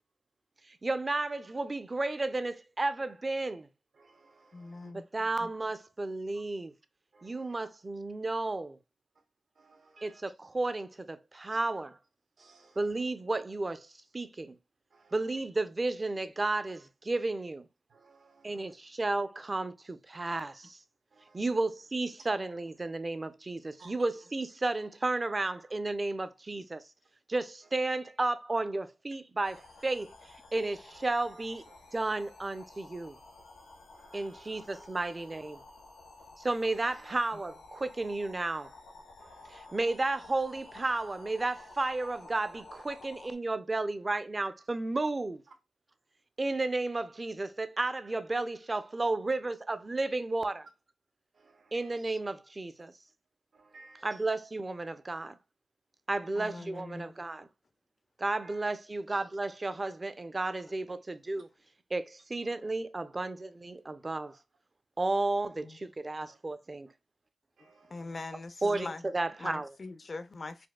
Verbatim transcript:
Your marriage will be greater than it's ever been. Amen. But thou must believe. You must know it's according to the power. Believe what you are speaking. Believe the vision that God has given you, and it shall come to pass. You will see suddenlies in the name of Jesus. You will see sudden turnarounds in the name of Jesus. Just stand up on your feet by faith, and it shall be done unto you in Jesus' mighty name. So may that power quicken you now. May that holy power, may that fire of God be quickened in your belly right now to move in the name of Jesus, that out of your belly shall flow rivers of living water in the name of Jesus. I bless you, woman of God. I bless Amen. you, woman of God. God bless you. God bless your husband, and God is able to do exceedingly abundantly above all that you could ask or think, Amen. This according is my, to that power. My future, my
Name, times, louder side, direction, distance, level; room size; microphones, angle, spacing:
voice 1, 0.7-3.7 4.9-6.7 7.2-8.8 10.0-12.0 12.8-13.9 14.1-14.6 15.1-17.6 18.4-20.8 21.3-26.8 27.3-31.6 31.9-33.2 34.1-35.6 36.4-38.7 39.5-45.4 46.4-50.7 51.7-52.9 54.0-55.4 56.1-57.5 58.2-61.5 61.9-64.3 65.0-66.9 68.6-69.7, right 2 dB, 30° right, 0.5 m, -33 dB
voice 2, 4.0-4.9 7.1-7.6 9.6-10.2 12.4-13.0 14.9-15.1 17.9-18.7 21.1-21.4 23.8-23.9 33.9-34.8 36.8-37.1 39.2-39.8 51.3-52.0 53.5-54.2 58.4-58.5 62.6-62.7 64.3-64.4 66.3-66.4 67.6-68.1, right 3 dB, 60° right, 0.8 m, -59 dB
voice 3, 4.5-5.5 37.3-37.4 56.3-57.1 60.7-60.8 61.4-61.5 65.6-65.8 67.6-69.1 69.4-70.7, left 3 dB, 45° left, 0.4 m, -43 dB
sound 1, 29.4-43.4, left 3 dB, 80° left, 1.0 m, -52 dB
4.2 x 2.3 x 2.2 m
cardioid pair, 55°, 0 cm